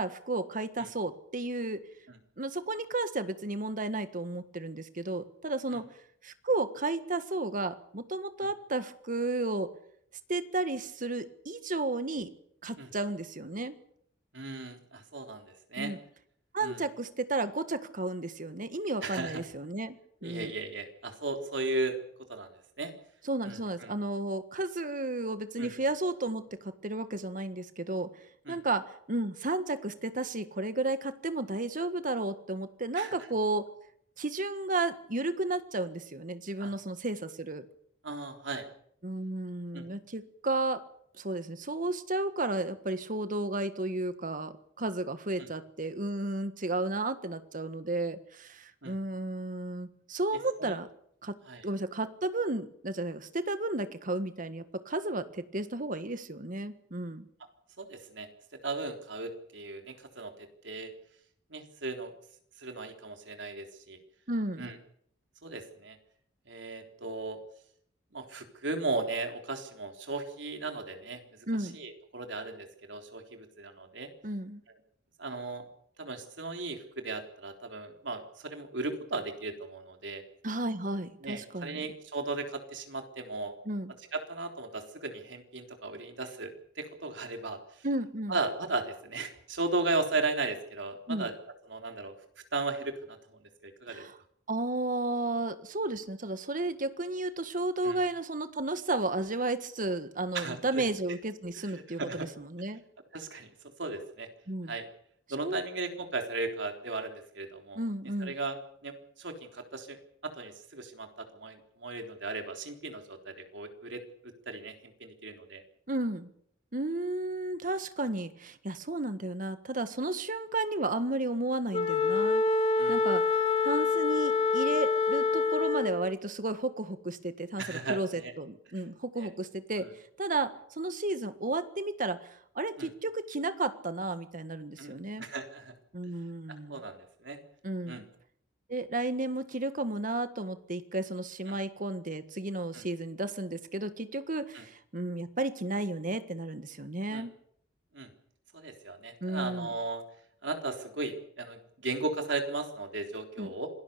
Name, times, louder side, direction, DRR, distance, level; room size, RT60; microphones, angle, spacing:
voice 1, 0.0-1.8 2.4-5.9 6.2-9.7 10.3-12.3 12.6-13.8 15.8-16.0 16.5-20.0 20.2-20.5 23.2-28.1 28.5-33.7 34.2-37.6 39.0-40.8 41.2-50.9 51.2-51.3 51.6-57.3 64.3-64.7 71.5-71.8 74.2-74.6 80.4-81.8 83.7-83.9 87.8-88.4 91.1-91.3 93.9-94.2 94.5-102.8 104.5-104.7 105.4-105.6 107.8-108.4 115.9-116.3 116.7-122.4 122.9-123.2 123.6-129.9 130.2-135.2 135.9-136.8 137.6-138.0 138.7-147.3 149.2-149.7 153.4-153.5, right 2 dB, 45° right, 11 dB, 1.6 m, -33 dB
voice 2, 14.3-15.9 16.6-16.8 19.0-19.4 20.2-22.0 22.3-22.5 22.8-22.9 23.4-23.9 25.6-25.7 28.5-28.6 33.0-33.1 36.6-36.7 38.0-38.7 39.7-39.8 45.4-45.5 48.8-48.9 50.6-50.8 51.5-51.6 57.8-58.3 58.6-60.3 60.6-60.9 61.5-62.1 62.6-64.0 64.6-64.8 65.4-66.0 66.5-67.4 68.1-74.1 75.2-75.6 76.0-80.2 81.2-83.5 84.1-87.9 88.3-91.3 91.7-92.1 92.5-94.0 97.8-98.0 100.3-100.9 101.6-102.3 103.1-103.5 103.8-104.3 104.7-104.9 105.3-107.8 108.2-108.6 108.8-110.0 110.2-115.6 122.8-123.0 127.6-128.3 129.2-129.3 129.8-129.9 132.8-132.9 134.8-135.7 136.5-137.4 137.9-138.0 141.5-141.6 142.7-142.8 144.5-144.6 147.1-147.2 147.9-148.1 148.5-150.0 150.4-153.7, right 3 dB, 80° right, 4 dB, 3.7 m, -36 dB
Wind instrument woodwind instrument, 121.7-126.1, left 4 dB, 35° left, 3.5 m, -26 dB
26.5 x 18.5 x 6.9 m, 0.68 s
head